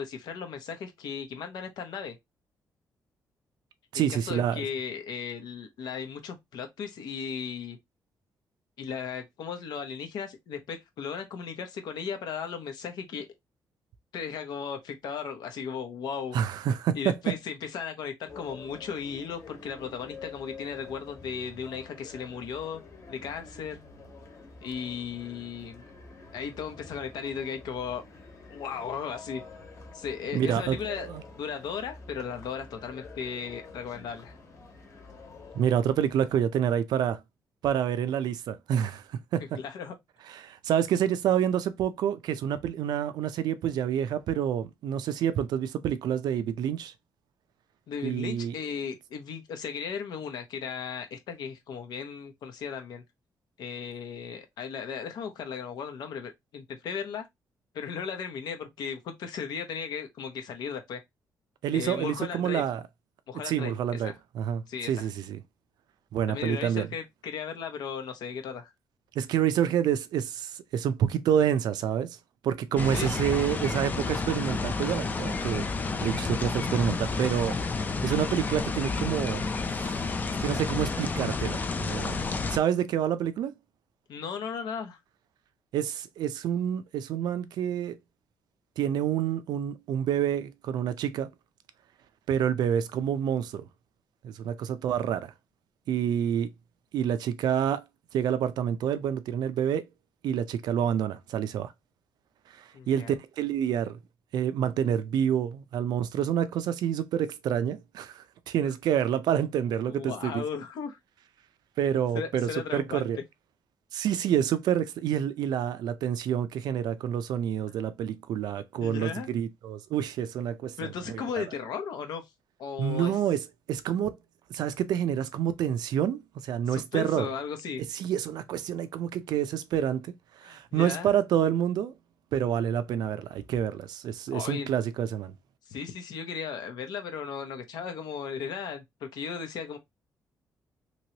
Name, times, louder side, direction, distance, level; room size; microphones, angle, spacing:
voice 1, 0.0-2.2 3.9-7.8 8.8-13.3 14.1-16.4 16.9-22.8 23.1-23.8 24.6-25.8 26.3-28.0 28.5-29.4 29.9-31.1 31.4-34.3 39.5-40.0 47.9-53.0 53.6-57.3 57.7-61.0 61.7-62.6 63.3-64.1 64.7-65.1 66.3-68.7 72.9-73.1 78.1-78.2 84.1-85.0 102.7-103.1 109.9-111.0 112.1-113.0 118.8-119.3 120.8-122.3 122.6-123.1 126.7-127.8 130.4-131.2 134.3-134.7 135.7-139.8, left 6 dB, 85° left, 0.8 m, -36 dB
voice 2, 3.9-4.6 16.3-17.1 30.3-31.2 35.5-37.2 37.6-39.0 39.3-39.4 40.3-46.9 48.0-48.5 61.6-62.8 63.4-65.4 66.1-66.9 69.2-72.2 72.4-75.7 76.0-79.4 79.7-80.1 80.4-83.5 85.7-88.0 88.8-91.3 92.3-93.6 94.2-95.3 95.9-96.5 96.9-97.8 98.1-99.8 100.2-101.7 102.6-104.0 104.3-110.4 111.8-113.2 113.9-121.4 122.8-124.2 124.5-127.3 127.9-130.1 130.4-131.9 132.3-135.3, right 9 dB, 90° right, 0.5 m, -28 dB
sound 1, 18.3-36.4, left 4 dB, 45° left, 1.1 m, -48 dB
sound 2, 72.8-82.6, left 4 dB, 25° left, 0.4 m, -30 dB
3.0 x 3.0 x 2.8 m
cardioid pair, 155°, 7 cm